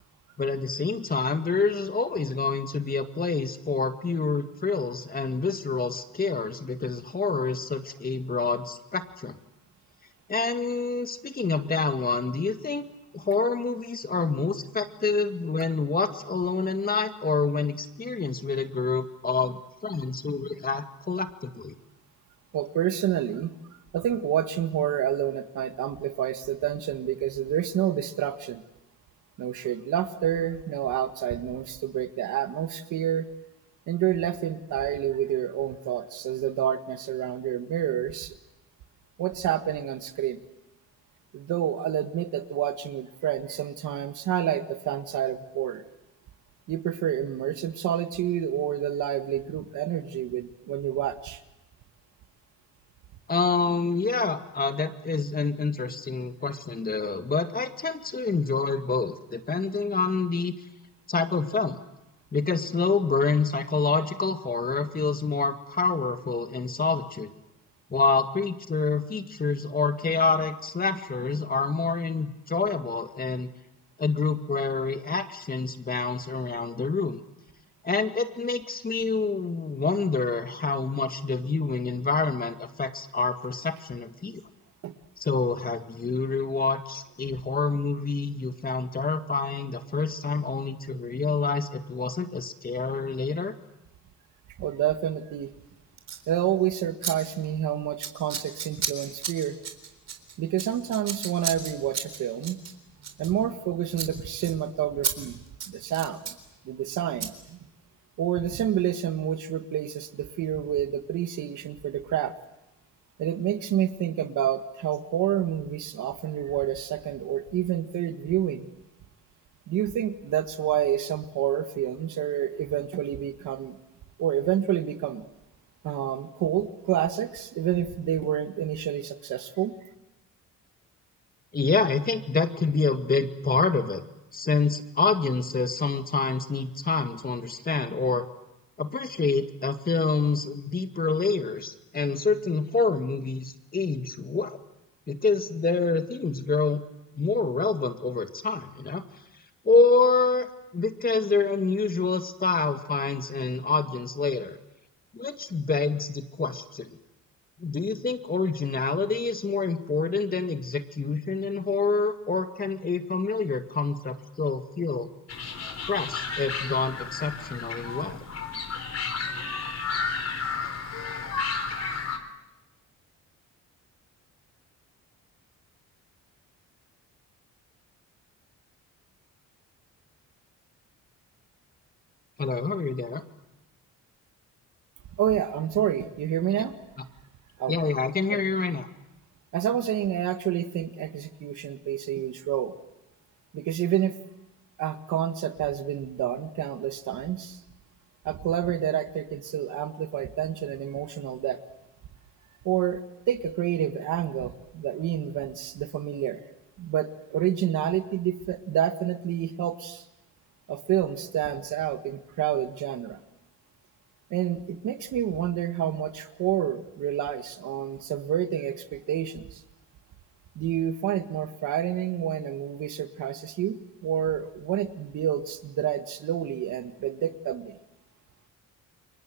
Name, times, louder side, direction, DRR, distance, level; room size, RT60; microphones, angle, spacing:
voice 1, 0.4-9.3 10.3-12.8 13.1-21.8 53.3-60.5 61.1-61.8 62.3-67.3 67.9-73.5 74.0-77.2 77.8-84.4 85.2-93.5 131.5-134.0 134.3-138.3 138.8-144.6 145.1-146.8 147.2-149.0 149.6-150.5 150.7-154.6 155.1-156.9 157.6-165.1 165.9-168.2 182.4-183.2 187.7-188.9, left 4 dB, 30° left, 8 dB, 2.1 m, -27 dB
voice 2, 22.5-23.5 23.9-28.6 29.4-33.3 33.9-38.3 39.2-40.4 41.3-45.8 46.7-51.4 84.8-85.0 94.6-95.5 96.3-99.6 100.4-102.6 103.2-106.3 106.7-107.6 108.2-112.4 113.2-118.7 119.7-123.8 124.2-125.2 125.8-129.7 185.2-186.8 187.6-187.8 188.3-188.4 189.5-192.7 193.5-194.1 194.8-197.6 198.3-201.6 202.7-206.4 206.8-210.0 210.7-213.2 214.3-219.6 220.6-223.8 224.0-227.7, right 11 dB, 80° right, 9 dB, 1.8 m, -28 dB
Scissors, 96.0-96.3 97.0-97.1 97.4-97.7 98.0-103.7 103.9-104.1 104.4-104.5 105.0-105.1 105.5-106.4 107.2-107.3, right 8 dB, 60° right, 4.0 m, -33 dB
sound 1, 165.3-172.2, left 5 dB, 55° left, 4.3 m, -32 dB
29.5 x 23.5 x 7.9 m, 0.92 s
cardioid pair, 90°, 30 cm